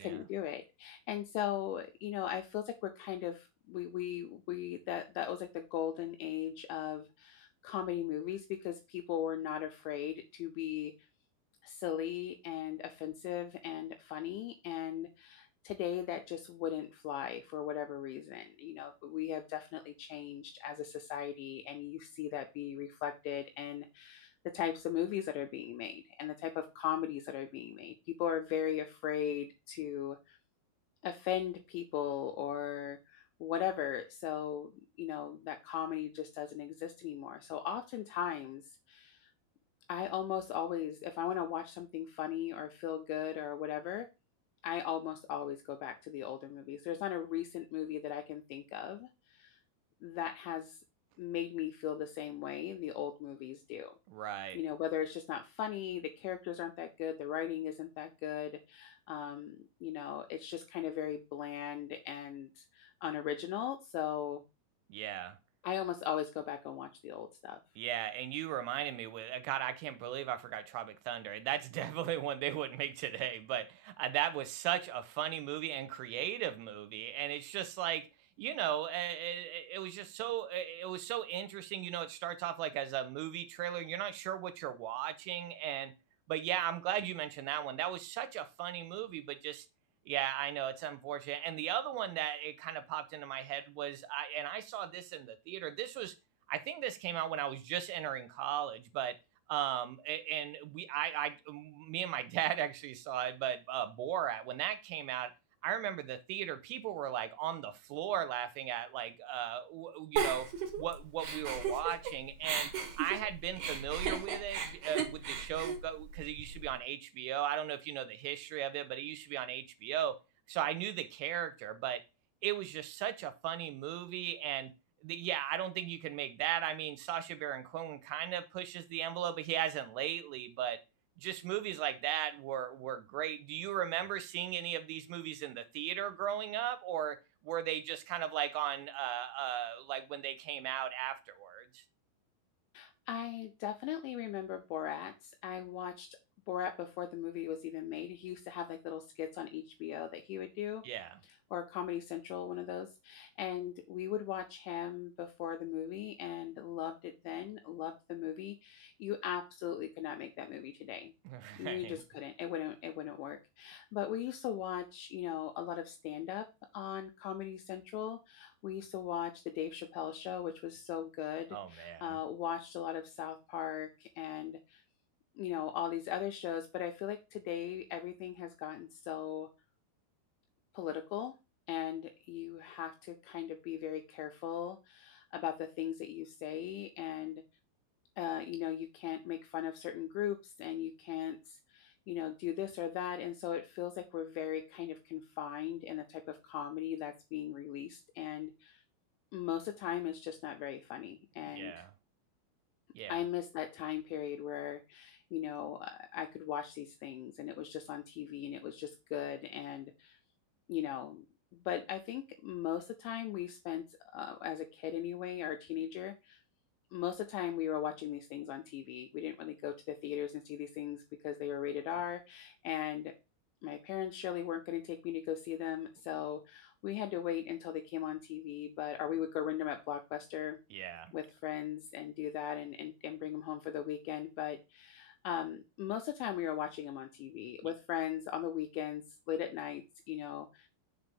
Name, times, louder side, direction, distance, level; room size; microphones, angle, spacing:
voice 1, 0.0-11.1 11.6-30.4 31.0-34.7 35.0-38.6 38.9-39.3 39.9-44.1 44.6-49.6 50.0-50.8 51.2-53.9 54.5-64.4 65.6-67.6 142.7-146.1 146.5-150.8 151.5-161.1 161.6-166.5 166.7-174.8 175.4-179.5 180.7-181.3 181.7-187.4 188.2-198.8 199.3-201.8 203.1-210.2 210.7-211.3 211.5-213.8 214.1-216.4 216.9-223.1 223.6-230.6 231.1-240.7, left 11 dB, 85° left, 2.6 m, -38 dB
voice 2, 54.1-54.6 64.9-65.4 67.8-78.1 78.4-85.9 86.3-89.7 90.1-96.1 96.5-99.2 99.5-105.3 105.6-110.5 110.8-112.7 113.0-120.2 120.5-122.0 122.4-124.7 125.0-130.8 131.2-137.2 137.4-141.8 150.8-151.2 161.3-162.0 171.5-172.2 201.5-201.9 202.9-203.2 230.7-231.1 237.6-237.7, right 12 dB, 85° right, 3.2 m, -37 dB
Giggle, 110.2-112.1 112.4-116.7, right 7 dB, 70° right, 2.6 m, -36 dB
6.9 x 4.1 x 5.2 m
omnidirectional pair, 5.8 m